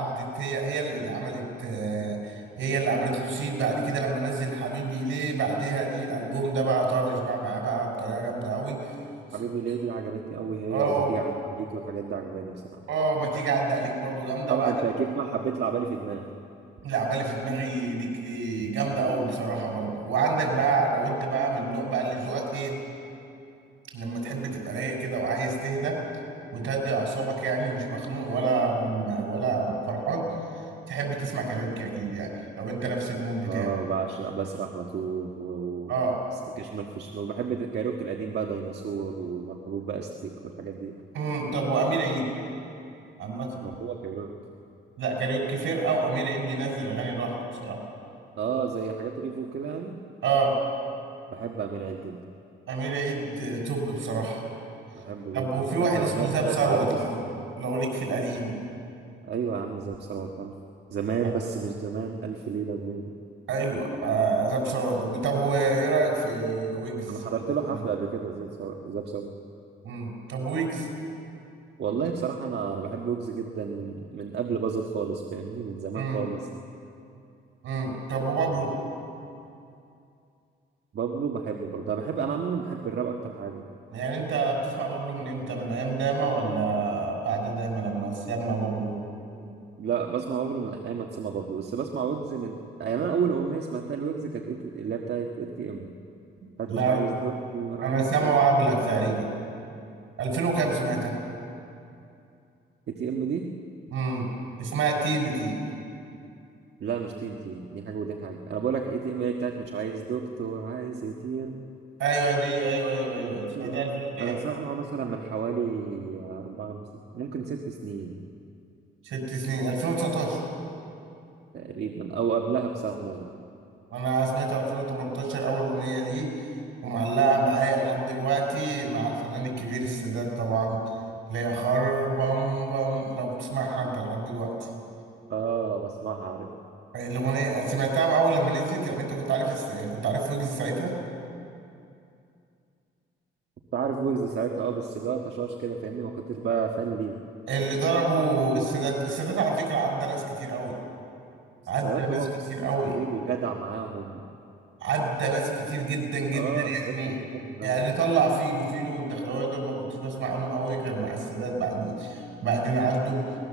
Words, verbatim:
هي هي اللي عملت هي اللي عملت حسين. بعد كده لما نزل حبيبي ليه بعدها دي الالبوم ده بقى طرش بقى معاه بقى بطريقه جامده قوي. حبيبي ليه دي عجبتني قوي، هي اه دي والحاجات دي عجباني بصراحه. اه ما تيجي عدى عليك برضه جامده. طبعا انت اكيد ما حبيت لعبالي في دماغي. لعبالي في دماغي دي جامده قوي بصراحه برضه. وعندك بقى لو انت بقى من النوع بقى اللي ذوقك ايه لما تحب تبقى رايق كده وعايز تهدى وتهدي اعصابك، يعني مش مخنوق ولا ولا فرحان، تحب تسمع كلام كئيب يعني لو انت نفس المود بتاعك. اه بعشق بسرح مطلوب اه واستكشمال في الشنو. بحب الكايروكي القديم بقى، ديناصور ومطلوب بقى ستيك والحاجات دي. امم طب وامير عيد عامة؟ هو كايروكي. لا كايروكي فرقه وامير عيد بينزل اغاني لوحده بصراحه. اه زي حاجات ريفو كده يعني. اه بحب امير عيد جدا. امير عيد توب بصراحه. بحبه. طب وفي واحد اسمه زاب ثروت لو ليك في القديم. ايوه يا عم زاب ثروت زمان، بس مش زمان الف ليله وليله. ايوه آه زاب ثروت. طب وايه رايك في ويجز؟ انا حضرت له حفله قبل كده زاب ثروت. امم طب ويجز؟ والله بصراحه انا بحب ويجز جدا من قبل باظت خالص، فاهمني، من زمان خالص. امم طب وبابلو؟ بابلو بحبه برضه. بحب انا عموما بحب الراب اكتر حاجه. يعني انت بتسمع بابلو من امتى؟ من ايام داما ولا بعد داما لما سمع بابلو؟ لا بسمع بابلو من ايام ما تسمع بابلو، بس بسمع ويجز من يعني انا اول اغنيه سمعتها لويجز كانت اللي هي بتاعت اي تي ام. لا انا سامعه قبلك تقريبا ألفين وكام سمعتها؟ اي تي ام دي؟ امم اسمها تي ام تي. لا مش تي ام تي، دي حاجه ودي حاجه. انا بقول لك اي تي ام هي بتاعت مش عايز دكتور عايز اي تي ام. ايوه دي ايوه ايوه انا سامعها مثلا من حوالي أربعة ممكن ست سنين. ست سنين ألفين وتسعتاشر تقريبا او قبلها بسنه. انا سمعتها ألفين وتمنتاشر اول اغنيه دي ومعلقه معايا لحد دلوقتي مع الفنان الكبير السادات طبعا اللي هي خربان بام. لو بتسمعها انت لحد دلوقتي؟ اه بسمعها عارف. الاغنيه سمعتها اول لما نزلت. لما انت كنت عارف كنت عارف ويجز ساعتها؟ كنت عارف ويجز ساعتها اه، بس بقى طشاش كده فاهمني، ما كنتش بقى فان ليه. اللي ضربه السادات السادات على فكره عدى ناس كتير قوي. عدى ناس كتير قوي وجدع معاهم. عدى ناس كتير جدا جدا يعني. يعني طلع فيه وفيه والدخلاويه ده ما كنتش بسمع عنهم قوي غير مع السادات. بعد بعدين عدوا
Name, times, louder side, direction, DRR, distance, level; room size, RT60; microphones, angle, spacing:
voice 1, 0.0-8.8 10.7-11.1 12.9-14.7 16.8-22.8 23.9-26.0 26.5-30.3 30.9-32.3 32.6-33.7 35.9-36.2 41.1-42.3 43.2-43.5 45.0-47.8 50.2-50.6 52.7-54.4 55.3-57.1 57.6-58.5 61.2-61.3 63.5-67.1 69.8-70.9 75.9-76.2 77.6-78.7 83.9-88.9 96.7-97.0 97.8-99.3 100.2-101.1 103.9-104.3 104.6-105.6 112.0-114.4 119.0-120.4 123.9-126.3 126.8-130.8 131.3-134.5 136.9-140.9 147.5-150.7 151.7-152.2 152.5-153.0 154.8-157.2 157.6-163.2, right 4 dB, 75° right, 1 dB, 6.3 m, -27 dB
voice 2, 9.3-12.8 14.5-16.3 33.4-35.9 36.6-40.9 43.6-44.4 48.4-50.0 51.3-52.2 54.9-57.0 57.3-57.5 59.2-60.5 60.9-63.1 67.1-69.3 71.8-76.5 78.5-78.6 80.9-83.6 89.8-95.9 96.6-98.3 102.9-103.5 106.8-111.6 113.2-116.9 117.1-118.2 121.5-123.3 135.3-136.5 143.7-147.2 151.8-152.7 152.9-154.2 156.3-157.9, right 6 dB, 60° right, 2 dB, 1.6 m, -31 dB
23.5 x 20.0 x 7.6 m, 2.5 s
cardioid pair, 90°, 20 cm